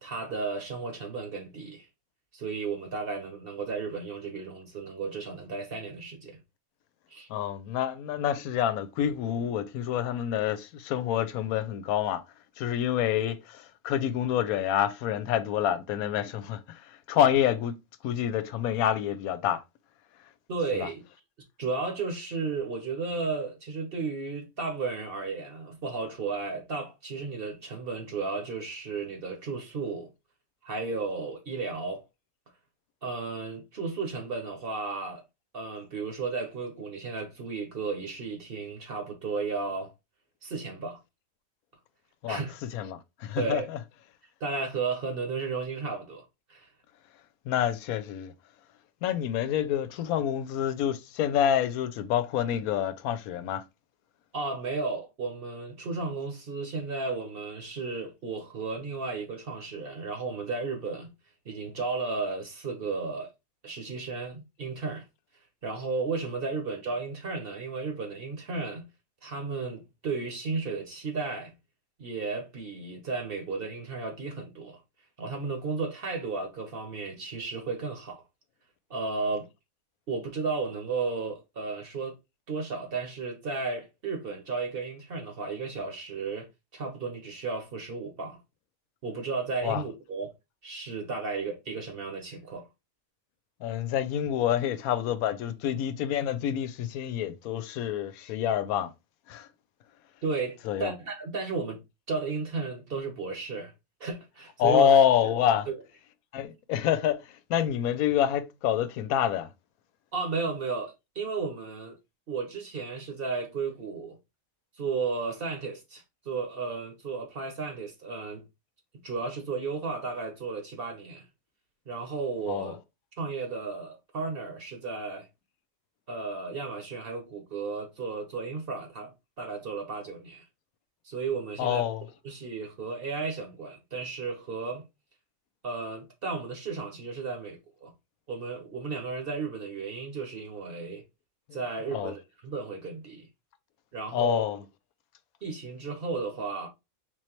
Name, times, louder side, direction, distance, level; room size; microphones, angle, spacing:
voice 1, 0.0-1.9 2.3-6.4 7.1-7.3 20.5-21.0 21.6-30.1 30.6-32.0 33.0-35.2 35.5-39.9 40.4-41.0 42.3-42.5 43.4-43.7 44.4-46.7 54.3-61.1 61.4-63.3 63.6-65.0 65.6-68.9 69.2-71.5 72.0-74.8 75.2-78.2 78.9-79.5 80.1-82.2 82.5-88.4 89.0-90.3 90.6-92.6 100.2-101.8 102.1-103.7 104.0-104.9 105.2-105.3 105.7-105.8 110.1-111.9 112.3-114.2 114.8-118.4 119.0-121.3 121.9-122.8 123.2-125.3 126.1-130.5 131.0-131.9 132.2-134.9 135.6-137.9 138.3-141.0 141.5-143.3 143.9-144.4 145.4-146.7, right 4 dB, 45° right, 1.0 m, -34 dB
voice 2, 7.3-12.2 12.6-17.8 18.0-19.6 20.7-20.9 42.2-42.4 42.7-43.8 47.5-48.3 49.0-53.6 89.6-89.8 93.6-98.9 99.3-99.5 100.7-100.9 104.6-105.7 106.3-109.5 122.5-122.8 131.6-132.0 141.9-142.1 144.1-144.6, left 10 dB, 80° left, 1.0 m, -27 dB
3.8 x 3.1 x 3.0 m
omnidirectional pair, 1.5 m